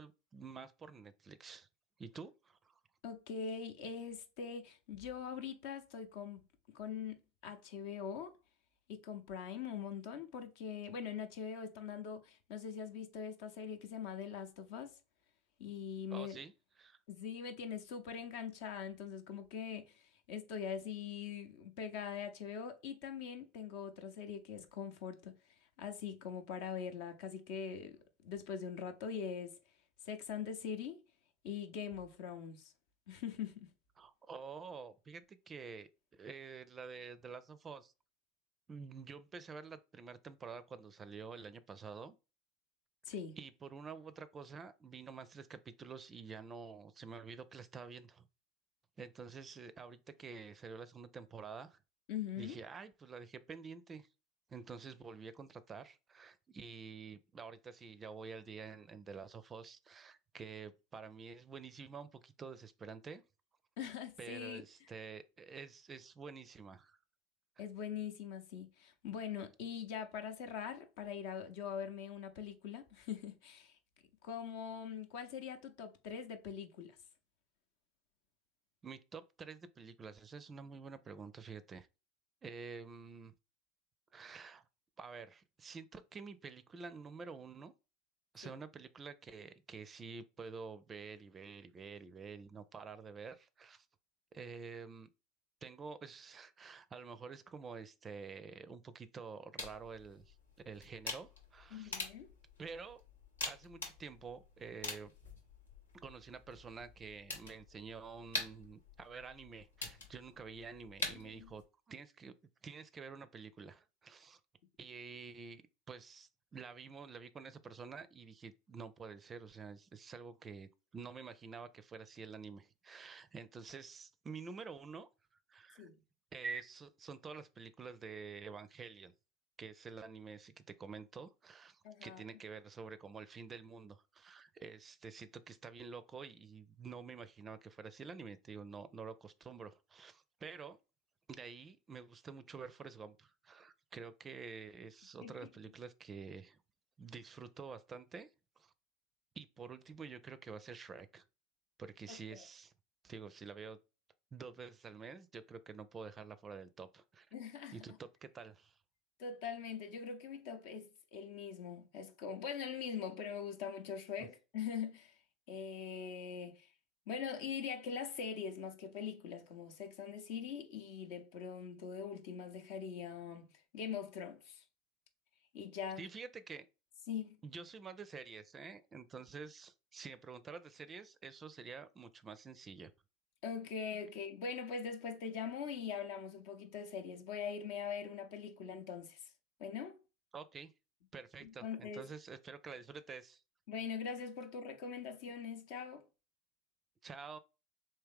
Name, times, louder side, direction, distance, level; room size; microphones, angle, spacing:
voice 1, 0.0-1.7 2.0-2.7 16.1-16.5 16.8-17.0 34.0-37.9 38.7-42.2 43.4-48.3 49.0-51.8 52.4-54.1 54.5-63.2 64.2-67.0 78.8-81.9 82.4-83.3 84.1-84.6 85.0-87.7 88.3-93.9 94.3-95.1 95.6-100.4 100.7-101.9 102.6-103.0 103.4-105.1 105.9-111.6 111.9-112.3 112.6-114.4 114.8-115.6 115.9-125.1 125.5-125.9 126.3-129.1 129.6-130.5 130.8-140.8 141.3-146.6 147.0-148.3 148.6-148.7 149.4-151.2 151.8-152.7 153.0-153.8 154.3-157.3 157.7-158.8 164.2-164.3 176.0-176.7 177.4-182.9 190.3-190.7 191.1-193.4 197.0-197.4, right 5 dB, 30° right, 0.4 m, -49 dB
voice 2, 3.0-6.4 6.7-8.3 8.9-14.9 15.6-16.4 17.1-25.3 25.8-28.0 28.2-29.6 30.0-31.0 31.4-32.7 33.1-33.7 43.1-43.3 52.1-52.6 63.8-64.6 67.6-73.8 74.2-77.0 101.7-102.3 111.1-111.5 125.8-125.9 131.8-132.2 145.2-145.5 152.1-152.4 157.3-158.0 159.2-165.1 165.5-166.7 167.1-173.5 173.7-174.6 175.5-176.1 177.1-177.3 183.4-189.3 189.6-190.0 191.4-192.1 193.7-196.1, left 7 dB, 65° left, 0.7 m, -43 dB
sound 1, 99.6-111.6, left 3 dB, 90° left, 0.9 m, -46 dB
3.5 x 2.7 x 3.5 m
hypercardioid pair, 80°, 0 cm